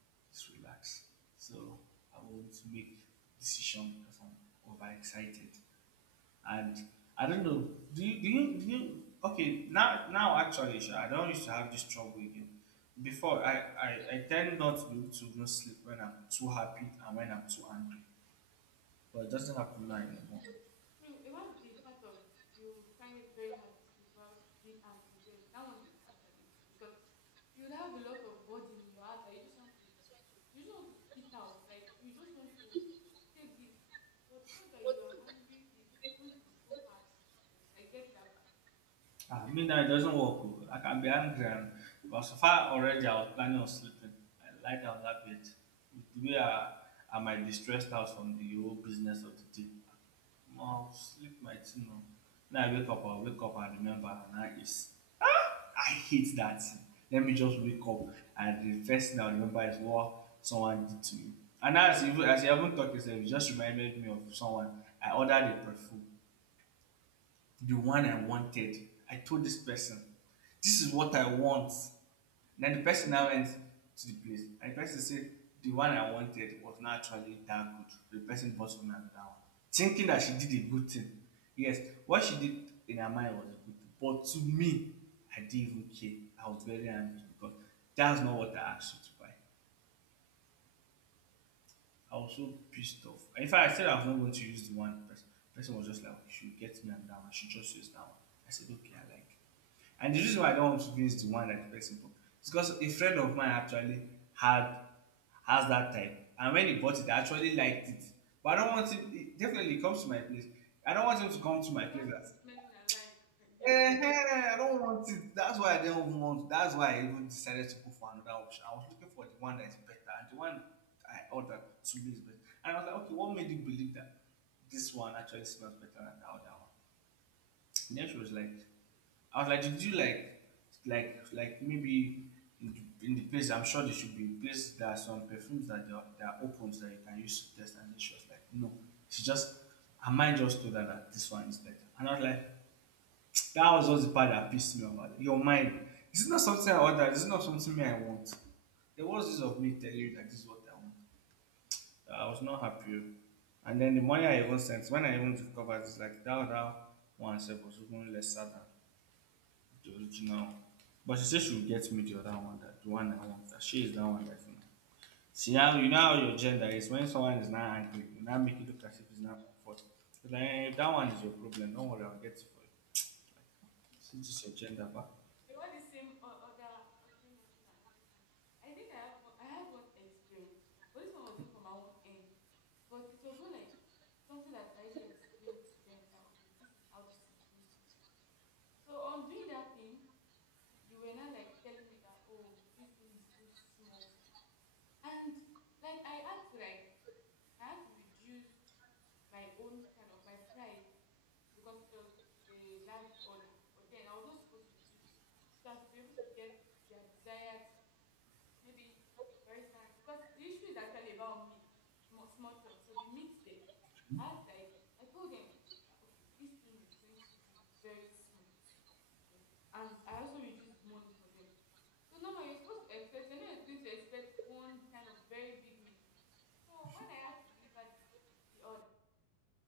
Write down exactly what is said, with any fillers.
Just relax. So I won't make decision because I'm overexcited. And I don't know. Do you do you do you okay now now actually sure, I don't used to have this trouble again. Before I, I, I tend not to be able to even sleep when I'm too happy and when I'm too angry. But it doesn't happen now anymore. I mean, it might be part of you find it very hard to sleep while being angry. Then that one is actually because you would have a lot of burden in your heart that you just want to you just want to spit out. Like you just want to take this. But the fact that you are angry is going to be so hard to sleep. I get that part. Ah, I mean that it doesn't work. Oh. I can be angry and but so far already I was planning on sleeping. I lie down that bed. With the way I, I might be stressed out from the whole business of the day. More sleep my thing on. Then I wake up, I wake up and remember and I is ah I hate that thing. Let me just wake up and the first thing I remember is what someone did to me. And as you as you haven't talked yourself, it just reminded me of someone. I ordered a perfume, the one I wanted. I told this person, this is what I want. Then the person now went to the place. And the person said the one I wanted was not actually that good. The person bought me another one. Thinking that she did a good thing. Yes, what she did in her mind was a good thing. But to me, I didn't even care. I was very angry because that's not what I asked you to buy. I was so pissed off. In fact, I said I was not going to use the one. The person the person was just like, you should get me another one. She just use that one. I said, okay, I like it. And the reason why I don't want to use the one that the person bought is because a friend of mine actually had has that type. And when he bought it, I actually liked it. But I don't want it, it definitely comes to my place. I don't want him to come to my You place. want As, smelling alive. I get that. eh, I don't want it. That's why I didn't even want. That's why I even decided to go for another option. I was looking for the one that is better, and the one I ordered to me is better. And I was like, okay, what made you believe that this one actually smells better than the other one? And then she was like, I was like, did you like, like, like maybe in the, in the place? I'm sure there should be place. There are some perfumes that they are, they are opens that you can use to test. And then she was like, no, she just her mind just told her that this one is better. And I was like, that was just the part that pissed me off. Your mind. This is not something I ordered. This is not something me I want. There was this of me telling you that this is what I want. I was not happy. And then the money I even sent, when I even discovered it's like that other one self was even lesser than the original. But she said she would get me the other one, that the one I want. That she is that one that's now. See now you know how your gender is when someone is not angry, you now make it look as if it's not comfort. It's like eh, if that one is your problem, don't worry, I'll get it for you. Like, see this is your gender back. You want the same o- other other emotion I have? I think I have one- I have one experience, but this one wasn't from my own end. But it was more like something that I really explained to them that okay, this is how this is supposed to be. So on doing that thing, they were not like telling me that oh this thing is too small. And like I had to like I had to reduce my own kind of my price because it was a large order. But then I was not supposed to reduce it so as to be able to get their desired maybe very fine. Because the issue is actually about meat, small small chop. So the meat there, I had like I told them that okay, this thing is going to be very small. Yes. And I also reduced money for them. So now you're supposed to expect, you're not going to expect one kind of very big meat. So when I had to deliver the, the order,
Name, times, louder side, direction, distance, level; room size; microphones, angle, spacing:
voice 1, 0.3-1.0 1.4-1.8 2.1-2.9 3.4-4.4 4.7-5.5 6.4-6.8 7.2-12.5 13.0-18.0 19.1-20.5 32.7-32.8 34.5-34.9 36.0-36.1 36.7-36.8 39.3-45.5 45.9-46.8 47.1-49.7 50.5-52.1 52.5-54.9 55.2-60.1 60.4-64.7 65.0-66.1 67.6-68.8 69.1-70.1 70.6-71.9 72.6-73.7 74.0-75.4 75.6-77.9 78.1-79.4 79.7-81.1 81.6-82.6 82.9-84.9 85.3-87.6 88.0-89.3 92.1-95.2 95.6-98.1 98.5-99.2 100.0-102.1 102.4-104.1 104.4-104.8 105.4-108.1 108.4-110.5 110.8-112.2 113.6-120.6 121.0-122.4 122.6-124.1 124.7-126.7 127.7-128.5 129.3-130.3 130.8-132.3 132.6-138.8 139.1-139.5 140.0-142.5 143.3-148.4 149.0-150.9 151.7-153.1 153.7-156.8 157.2-158.7 159.8-160.6 161.1-164.6 165.0-165.1 165.4-169.4 169.7-169.8 170.2-172.4 172.9-173.1 174.0-175.1 214.1-214.2, right 11 dB, 80° right, 2.4 m, -35 dB
voice 2, 21.0-22.2 22.6-23.7 24.0-24.4 24.6-26.9 27.6-29.9 30.5-32.8 33.4-33.7 34.3-35.9 36.2-37.0 37.5-38.4 72.4-72.9 111.6-113.1 113.4-113.7 168.8-169.0 173.9-174.0 175.5-178.2 178.6-180.5 180.9-182.3 182.9-183.7 184.3-185.1 185.4-185.6 185.9-186.5 186.9-187.6 188.8-190.0 190.8-194.0 195.0-195.4 195.8-196.8 197.6-198.5 199.3-200.8 201.6-202.2 202.5-205.0 205.6-206.5 206.9-207.6 208.6-209.0 209.5-211.6 212.1-213.6 214.2-214.6 215.0-215.5 215.9-216.0 216.4-217.2 217.5-218.5 219.3-219.4 219.7-221.5 222.1-225.9 226.7-227.9 228.5-228.8, left 3 dB, 80° left, 3.8 m, -54 dB
13.0 x 8.5 x 4.1 m
omnidirectional pair, 4.1 m